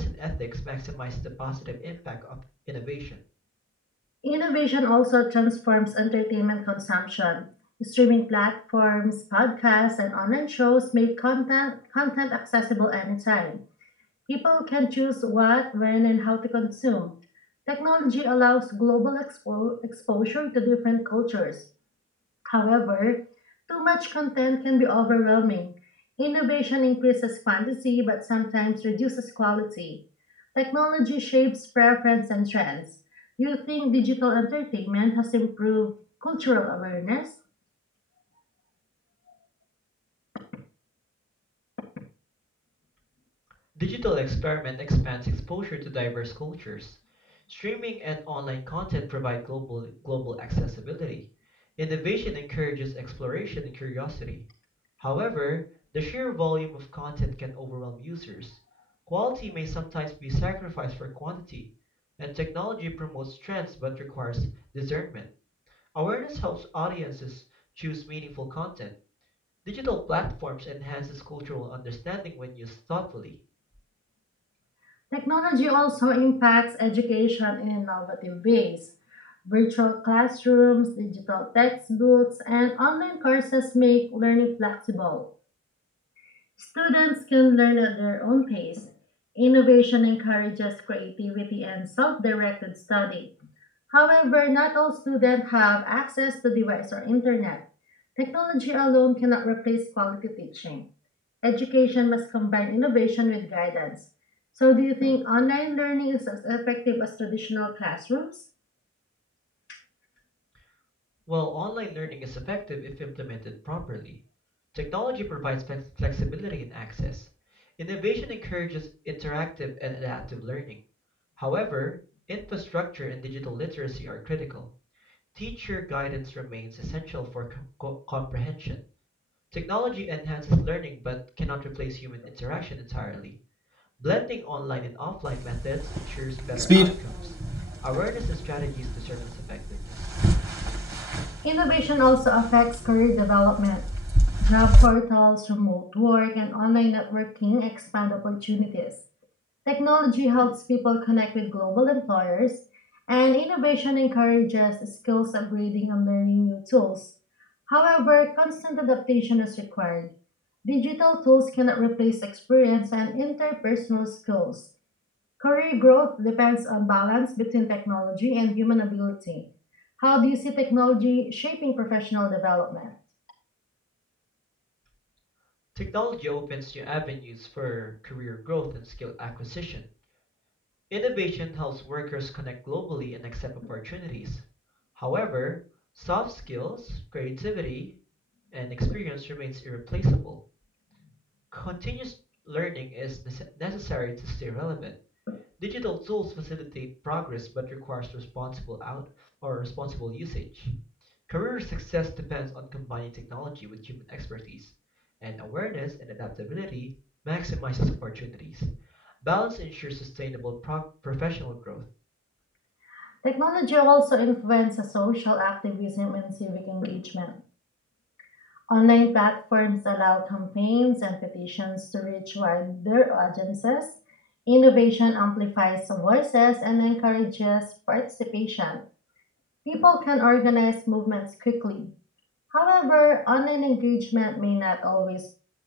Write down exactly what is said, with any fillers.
and ethics maximize the positive impact of innovation? Innovation also transforms entertainment consumption. Streaming platforms, podcasts, and online shows make content, content accessible anytime. People can choose what, when, and how to consume. Technology allows global expo- exposure to different cultures. However, too much content can be overwhelming. Innovation increases quantity but sometimes reduces quality. Technology shapes preference and trends. Do you think digital entertainment has improved cultural awareness? Digital experiment expands exposure to diverse cultures. Streaming and online content provide global, global accessibility. Innovation encourages exploration and curiosity. However, the sheer volume of content can overwhelm users. Quality may sometimes be sacrificed for quantity, and technology promotes trends but requires discernment. Awareness helps audiences choose meaningful content. Digital platforms enhances cultural understanding when used thoughtfully. Technology also impacts education in innovative ways. Virtual classrooms, digital textbooks, and online courses make learning flexible. Students can learn at their own pace. Innovation encourages creativity and self directed study. However, not all students have access to device or internet. Technology alone cannot replace quality teaching. Education must combine innovation with guidance. So, do you think online learning is as effective as traditional classrooms? While online learning is effective if implemented properly, technology provides flex- flexibility and access. Innovation encourages interactive and adaptive learning. However, infrastructure and digital literacy are critical. Teacher guidance remains essential for com- co- comprehension. Technology enhances learning but cannot replace human interaction entirely. Blending online and offline methods ensures better Speed. outcomes. Awareness and strategies determine effectiveness. Innovation also affects career development. Job portals, remote work, and online networking expand opportunities. Technology helps people connect with global employers, and innovation encourages skills upgrading and learning new tools. However, constant adaptation is required. Digital tools cannot replace experience and interpersonal skills. Career growth depends on balance between technology and human ability. How do you see technology shaping professional development? Technology opens new avenues for career growth and skill acquisition. Innovation helps workers connect globally and accept opportunities. However, soft skills, creativity, and experience remains irreplaceable. Continuous learning is nece- necessary to stay relevant. Digital tools facilitate progress but requires responsible out or responsible usage. Career success depends on combining technology with human expertise, and awareness and adaptability maximizes opportunities. Balance ensures sustainable prog- professional growth. Technology also influences social activism and civic engagement. Online platforms allow campaigns and petitions to reach wider audiences. Innovation amplifies voices and encourages participation. People can organize movements quickly. However, online engagement may not always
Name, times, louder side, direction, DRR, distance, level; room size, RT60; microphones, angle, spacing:
voice 1, 0.0-2.4 2.7-3.2 43.8-46.9 47.5-51.2 51.8-54.4 55.0-55.6 55.9-58.6 59.1-61.6 62.2-64.5 64.7-65.2 65.9-67.4 67.8-68.9 69.7-73.3 111.3-114.2 114.7-117.3 117.8-120.8 121.4-122.0 122.3-124.7 125.4-128.8 129.5-133.3 134.0-137.3 137.8-140.1 175.8-179.8 180.9-184.4 185.0-185.6 186.0-187.9 188.5-190.4 191.5-192.1 192.5-194.9 195.6-199.0 199.4-200.7 201.3-204.7 205.2-206.9 207.2-208.7 209.0-211.8, left 1 dB, 5° left, 0 dB, 5.3 m, -32 dB
voice 2, 4.2-7.5 7.8-13.6 14.3-17.1 17.7-21.6 22.4-23.2 23.7-25.7 26.2-30.0 30.5-32.8 33.4-35.9 36.2-37.3 75.1-78.8 79.2-85.3 86.7-88.8 89.3-93.3 93.9-97.6 98.2-100.8 101.4-104.0 104.6-108.3 141.4-143.8 144.4-148.9 149.7-152.5 153.1-157.1 157.7-160.1 160.6-164.6 165.4-169.4 170.0-172.9 195.3-195.4 212.9-217.3 218.7-223.9 224.5-228.8 229.7-231.9 232.5-235.3, left 3 dB, 60° left, 2 dB, 1.8 m, -22 dB
sound 1, 135.2-144.9, equal, 15° right, 1.8 m, -25 dB
10.5 x 9.1 x 2.4 m, 0.33 s
head